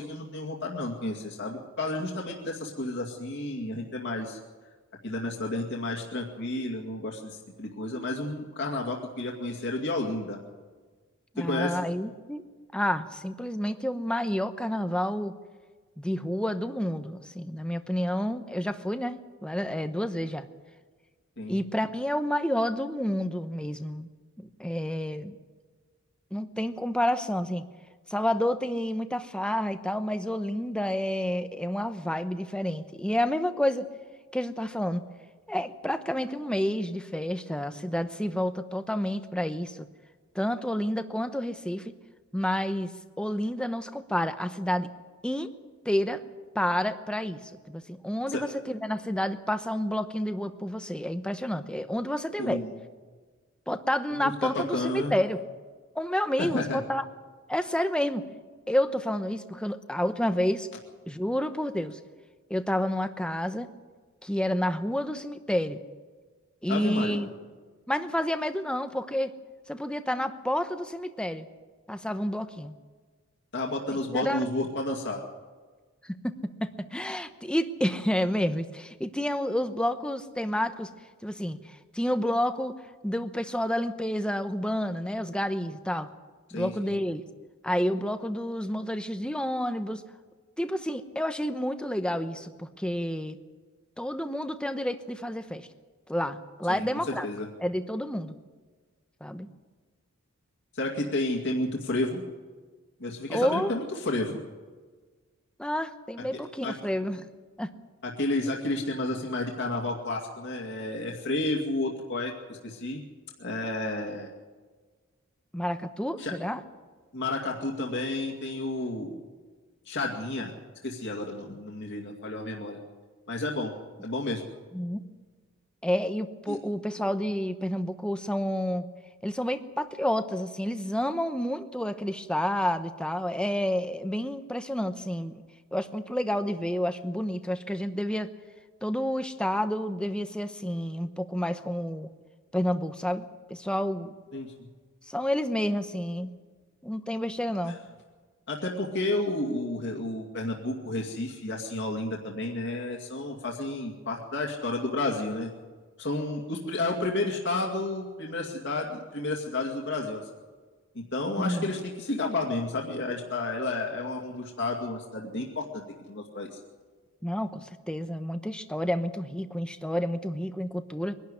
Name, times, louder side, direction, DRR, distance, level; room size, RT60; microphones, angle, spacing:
voice 1, 0.0-4.4 5.0-10.4 11.4-11.8 21.4-21.6 48.3-48.4 52.4-52.7 54.2-55.1 56.4-56.8 66.7-67.2 73.5-75.2 86.5-86.9 96.7-97.5 100.7-102.2 103.0-104.4 106.6-106.7 108.0-113.0 113.4-114.3 116.2-116.3 117.1-119.1 119.9-120.5 120.8-122.8 123.3-123.7 124.0-124.5 126.5-126.6 144.3-144.5 148.5-155.5 156.0-160.2 160.9-165.8 166.1-166.5, left 2 dB, 55° left, 0 dB, 2.3 m, -31 dB
voice 2, 11.3-12.4 12.7-15.3 16.0-20.5 21.5-24.1 24.4-25.4 26.3-27.6 28.1-33.9 34.3-35.0 35.5-39.9 40.3-41.9 42.3-42.9 43.2-44.9 45.2-45.5 45.8-46.2 46.5-52.6 53.7-55.4 55.9-57.0 57.5-58.2 58.7-60.7 61.1-62.0 62.5-63.7 64.2-65.8 66.6-67.3 67.9-69.3 69.7-71.5 71.9-72.7 73.9-74.5 76.0-80.9 81.2-82.8 83.0-86.1 86.5-87.2 87.6-90.0 90.6-93.4 94.0-95.7 96.1-97.3 97.6-98.4 99.2-99.5 103.3-103.7 105.6-107.3 107.6-107.7 115.5-116.6 124.7-125.0 125.8-128.8 129.2-135.4 135.7-138.3 138.8-142.1 142.5-144.1 145.1-146.3 146.8-147.8 161.4-161.7 167.2-171.1, equal, 5° left, 9 dB, 0.9 m, -29 dB
23.0 x 11.5 x 9.9 m, 1.4 s
head